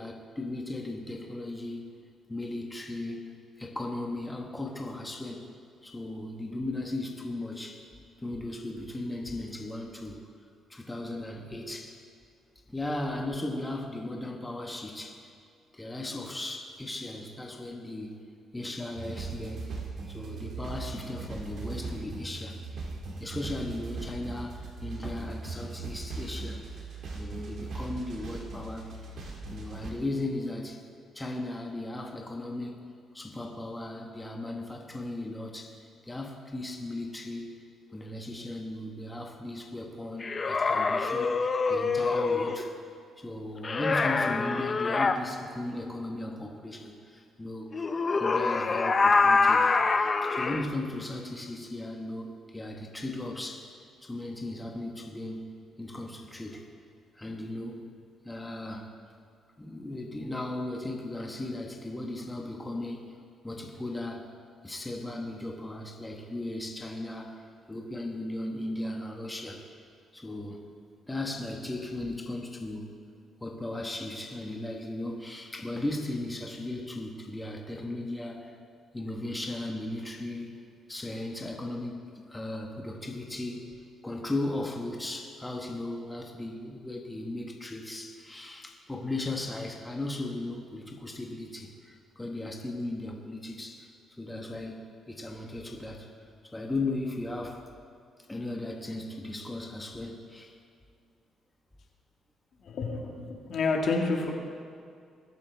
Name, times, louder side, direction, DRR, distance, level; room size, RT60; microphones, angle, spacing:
voice 1, 0.0-1.9 2.3-5.5 5.8-7.8 8.2-10.2 10.7-12.0 12.7-15.3 15.7-18.2 18.5-19.7 20.1-22.6 23.2-26.8 27.1-29.1 29.5-30.8 31.1-32.8 33.1-37.5 37.9-47.8 48.2-53.7 54.0-55.5 55.8-56.6 57.1-57.9 58.2-58.9 59.6-63.2 63.4-64.3 64.6-67.4 67.7-69.6 70.1-70.7 71.1-73.0 73.4-78.6 78.9-80.6 80.9-83.6 84.0-93.9 94.2-96.1 96.5-97.6 98.3-100.6, left 2 dB, 15° left, 1 dB, 1.3 m, -37 dB
sound 1, 18.9-29.9, right 3 dB, 60° right, 2.2 m, -39 dB
sound 2, 40.2-42.6 43.6-45.2 47.7-50.7, left 4 dB, 35° left, 0.7 m, -25 dB
voice 2, 102.6-104.3, left 3 dB, 65° left, 1 dB, 1.7 m, -29 dB
20.5 x 8.4 x 3.5 m, 2.3 s
cardioid pair, 90°, 0 cm